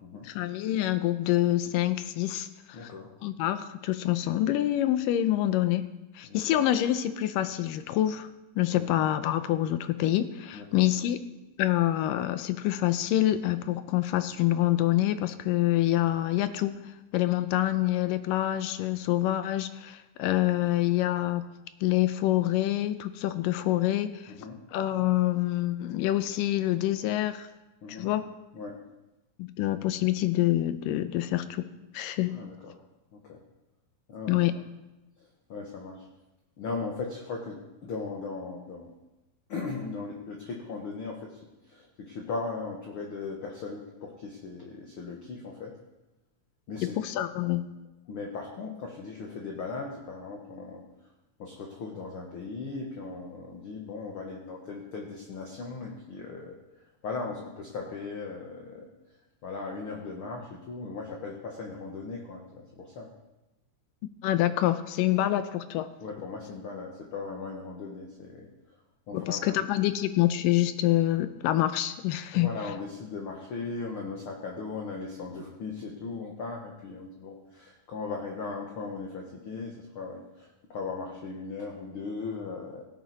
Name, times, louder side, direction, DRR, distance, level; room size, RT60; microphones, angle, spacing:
voice 1, 0.2-2.9 3.2-5.9 6.2-8.3 8.6-11.2 11.6-16.7 17.1-21.4 21.8-24.3 24.7-27.5 27.9-28.3 29.4-31.7 31.9-32.4 34.3-34.5 47.0-47.7 64.2-65.9 69.1-72.5, left 14 dB, 80° left, 11 dB, 2.2 m, -26 dB
voice 2, 2.7-3.1 6.3-6.4 8.8-8.9 10.5-10.8 24.3-24.6 27.8-28.1 28.5-28.8 32.3-32.7 33.1-33.4 34.1-34.4 35.5-36.1 36.6-38.9 39.5-41.4 41.7-45.7 46.7-47.0 48.1-50.8 51.4-56.6 57.0-58.9 59.4-63.1 66.0-68.5 69.1-69.6 72.3-82.8, left 4 dB, 55° left, 0 dB, 1.5 m, -38 dB
17.5 x 9.2 x 4.1 m, 1.0 s
omnidirectional pair, 4.0 m